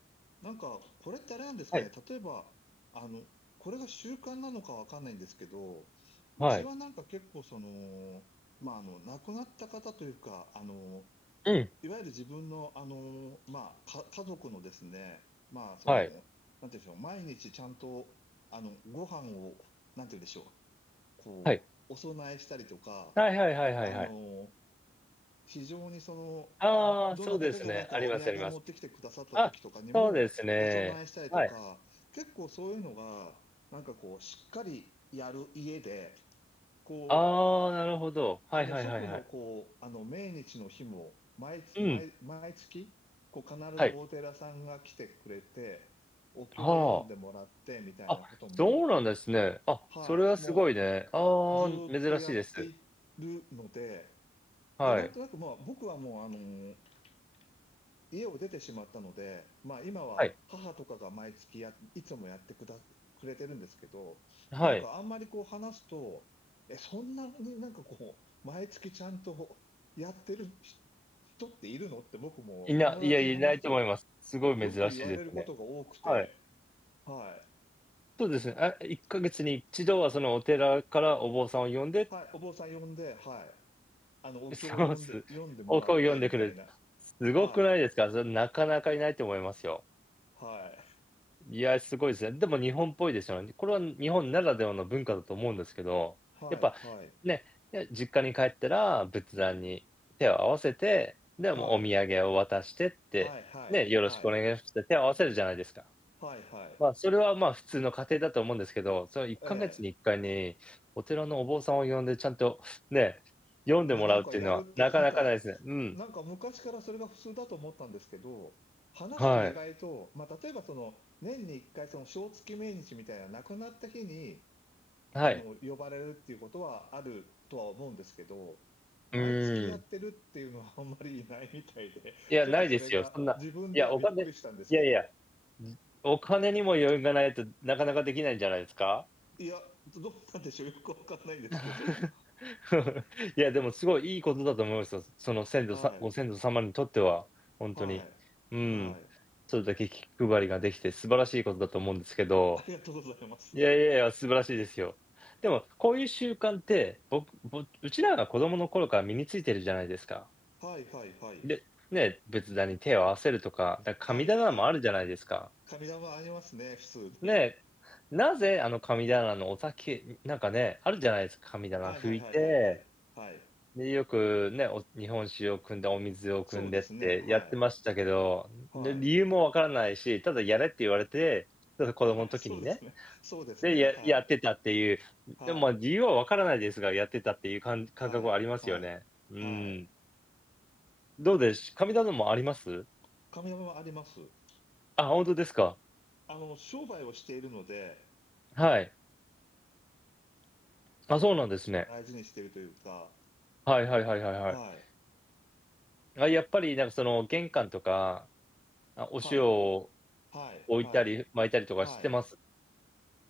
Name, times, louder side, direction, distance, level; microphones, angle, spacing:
voice 1, 0.4-2.5 2.9-3.3 3.6-8.3 8.6-11.1 11.8-16.2 16.6-18.2 18.5-19.7 20.0-20.6 21.2-21.6 21.9-23.2 23.8-24.5 25.5-26.5 26.8-30.3 30.6-33.4 33.7-36.2 36.9-37.3 38.5-42.9 43.3-45.9 46.3-48.8 49.9-50.7 51.5-52.8 53.2-54.2 54.8-57.1 58.1-62.8 63.2-66.3 66.7-69.6 70.0-70.8 71.4-73.8 74.6-76.4 77.1-77.5 82.1-83.6 84.2-86.7 87.4-87.7 90.4-91.0 96.4-97.1 101.5-101.9 103.2-104.4 106.2-106.8 109.4-109.9 113.8-115.4 115.9-118.6 118.9-124.4 125.2-128.6 129.1-135.1 139.4-142.2 145.7-146.1 147.7-148.2 148.7-149.1 152.6-153.6 160.6-161.5 164.1-164.8 165.7-167.4 171.8-172.8 173.2-173.5 176.5-177.6 178.7-179.1 182.1-184.3 185.4-185.7 188.0-188.4 188.6-188.9 189.4-189.8 193.3-194.6 196.3-198.1 201.9-203.2 204.5-204.9 209.2-209.5 210.3-211.1 211.8-212.1, left 1 dB, 30° left, 2.3 m, -44 dB
voice 2, 23.2-24.1 26.6-28.5 29.3-29.5 29.9-30.9 31.3-31.5 37.1-39.2 41.8-42.0 43.8-43.9 46.6-47.0 48.1-48.2 48.6-49.8 50.1-52.6 54.8-55.1 60.2-60.3 64.5-64.8 72.7-74.0 74.3-75.4 76.0-76.3 78.2-82.1 84.6-85.2 85.7-86.5 87.2-89.8 91.5-96.1 96.6-96.7 97.2-97.4 97.7-99.8 100.2-101.1 101.4-103.3 103.7-105.7 106.8-110.8 111.1-113.2 113.7-116.0 119.2-119.5 125.1-125.4 129.1-129.8 132.3-133.4 133.7-134.2 134.7-135.1 135.6-135.8 136.0-139.0 141.5-142.1 142.4-147.2 147.6-148.0 148.5-148.9 149.5-152.6 153.5-154.9 155.2-157.2 157.5-160.2 161.4-161.6 161.9-165.5 167.2-167.5 167.9-172.8 173.8-181.4 181.8-182.8 183.6-185.1 185.5-189.0 189.3-189.8 191.2-192.8 195.0-195.7 198.6-198.9 201.1-201.9 203.7-204.5 206.2-208.2 209.0-209.9 210.7-212.4, left 1 dB, 5° left, 0.4 m, -29 dB
head